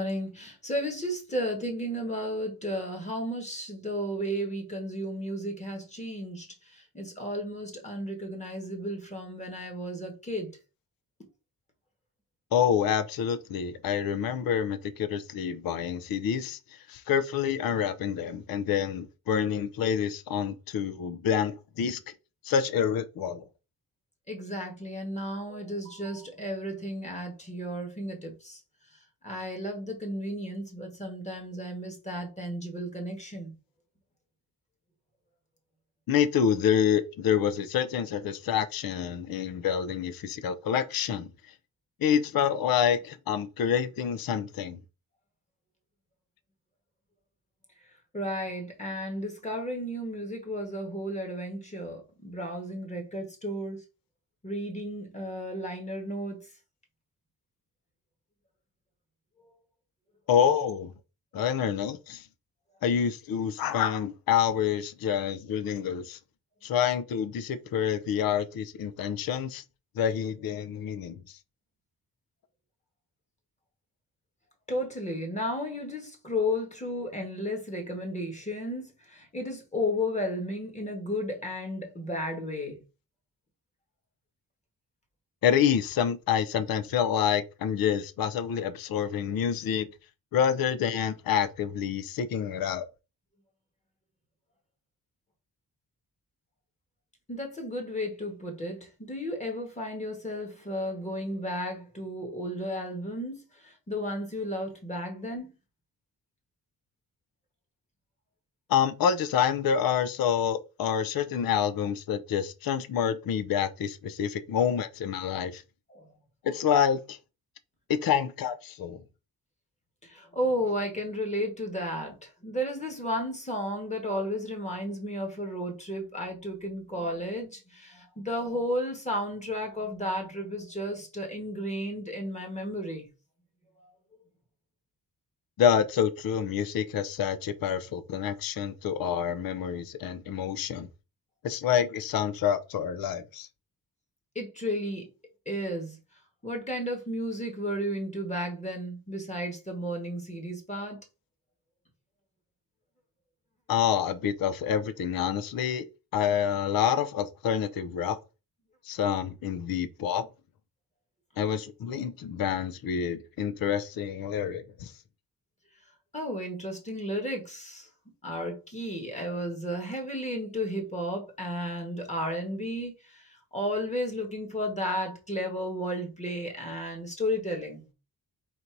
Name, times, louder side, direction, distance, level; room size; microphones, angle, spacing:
voice 1, 0.0-10.5 24.3-28.6 29.2-33.5 48.1-53.8 54.4-56.4 59.4-59.5 74.7-82.8 97.3-105.5 115.9-116.1 120.0-133.1 133.8-133.9 144.3-145.1 145.5-146.0 146.4-151.0 166.1-167.9 168.2-177.9, equal, 20° left, 1.3 m, -33 dB
voice 2, 12.5-16.6 16.9-22.0 22.4-23.4 36.1-41.3 42.0-44.8 60.3-60.9 61.3-62.2 62.8-66.2 66.6-69.6 70.0-71.2 85.4-89.9 90.3-92.9 108.7-115.6 116.4-117.2 117.9-119.0 135.6-140.9 141.4-143.5 153.7-155.8 156.1-158.2 158.9-160.3 161.4-164.9, left 8 dB, 65° left, 0.5 m, -27 dB
4.3 x 2.6 x 4.5 m
wide cardioid pair, 180°, 38 cm